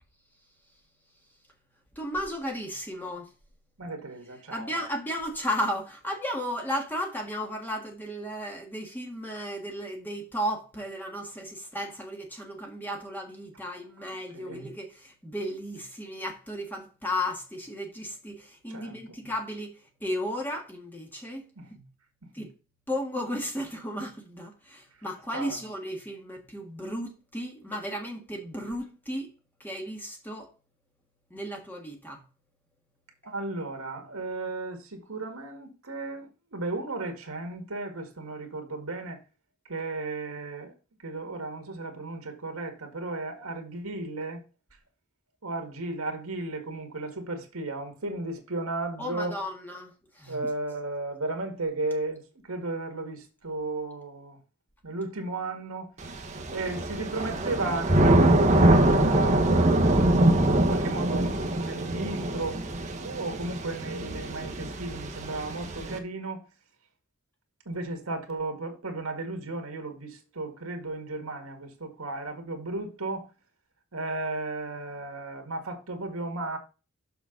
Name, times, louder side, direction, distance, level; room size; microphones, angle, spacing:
voice 1, 1.9-3.2 4.5-21.8 22.3-22.5 22.9-29.3 29.6-30.5 31.3-32.2 49.0-50.5, equal, 10° left, 1.6 m, -34 dB
voice 2, 3.8-4.7 14.3-14.6 18.7-19.0 21.6-21.7 25.3-25.6 33.2-39.2 39.7-40.7 41.0-44.4 45.4-49.4 50.3-52.2 52.5-54.4 54.8-55.9 56.5-59.7 60.6-62.6 63.0-66.4 67.7-73.3 73.9-76.6, right 2 dB, 75° right, 1.9 m, -34 dB
Thunder / Rain, 56.0-66.0, right 1 dB, 30° right, 1.2 m, -24 dB
6.7 x 6.3 x 3.8 m
head